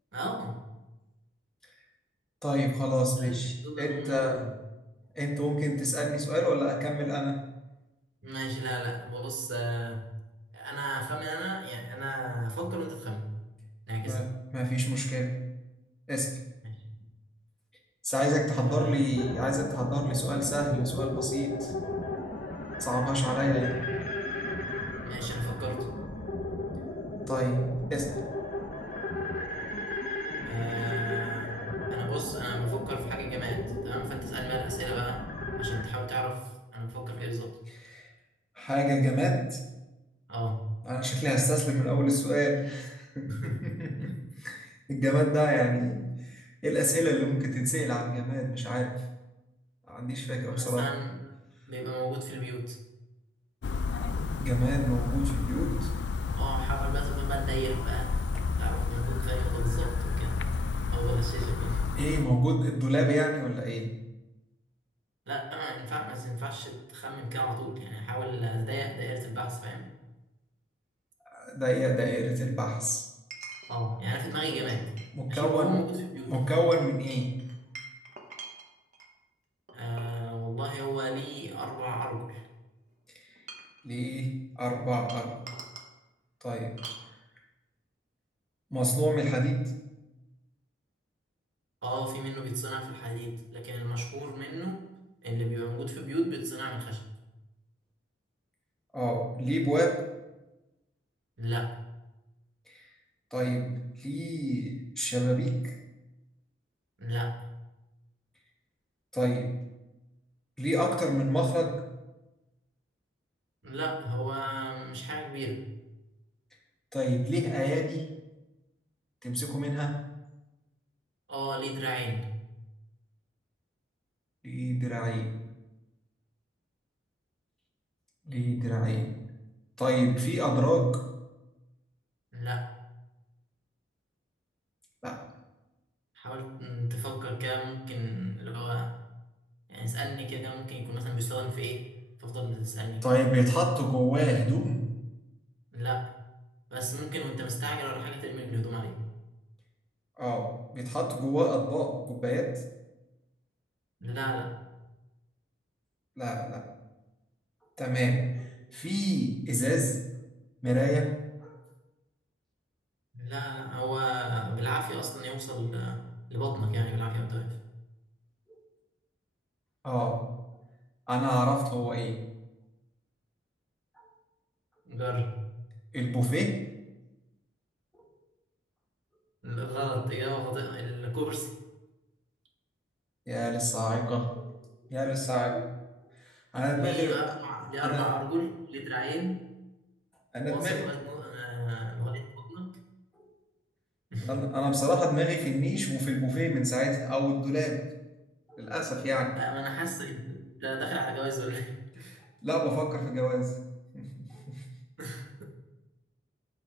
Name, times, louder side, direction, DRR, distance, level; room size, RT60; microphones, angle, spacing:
voice 1, 0.1-0.6 3.1-4.5 8.2-10.1 10.5-13.3 13.9-14.3 16.6-16.8 18.6-19.2 25.0-25.9 30.4-35.2 35.6-37.5 40.3-40.7 43.3-43.6 44.0-44.2 50.5-51.2 51.7-52.8 56.4-58.1 58.6-60.4 60.9-61.8 65.3-69.9 73.7-75.0 75.3-76.4 79.7-82.4 91.8-94.8 95.2-97.0 101.4-101.8 107.0-107.5 113.6-115.6 121.3-122.3 132.3-132.7 136.2-138.9 139.7-141.8 142.2-143.0 145.7-146.1 146.7-149.0 154.0-154.5 163.1-167.6 174.9-175.5 179.4-181.5 185.5-185.6 186.7-189.5 190.4-192.7 194.1-194.3 199.4-202.2 205.0-205.4, right 1 dB, 75° right, 1 dB, 1.3 m, -34 dB
voice 2, 2.4-4.4 5.1-7.4 14.0-15.3 16.1-16.3 18.0-21.7 22.8-23.8 27.3-28.2 37.9-38.1 38.6-39.6 40.8-44.1 44.4-48.9 49.9-50.9 54.4-55.9 62.0-63.9 71.3-73.0 74.5-74.6 75.1-75.7 76.3-77.3 83.8-85.4 86.4-86.7 88.7-89.7 98.9-100.0 103.3-103.7 104.0-105.7 109.1-109.5 110.6-111.8 116.9-118.1 119.2-120.0 124.4-125.3 128.3-129.1 129.8-131.0 135.0-135.2 143.0-144.9 150.2-152.5 156.2-156.6 157.8-160.0 160.6-161.1 161.4-161.6 169.8-170.2 171.1-172.2 175.9-176.6 183.3-184.5 184.8-185.6 186.5-187.2 187.8-188.1 190.3-190.9 193.2-193.3 194.2-197.8 198.5-199.4 202.4-203.6 203.9-204.6, equal, 5° left, -2 dB, 1.2 m, -28 dB
sound 1, 19.1-35.8, left 2 dB, 40° left, 0.9 m, -35 dB
sound 2, 53.6-62.2, left 4 dB, 65° left, 0.4 m, -30 dB
Chink clink, 69.8-69.9 73.3-73.8 74.3-75.1 75.4-75.7 76.3-79.1 79.7-80.2 80.7-80.8 81.2-82.6 83.3-83.8 84.7-85.9 86.8-87.1, right 4 dB, 40° right, 0.9 m, -45 dB
7.4 x 5.8 x 4.8 m, 1.0 s
head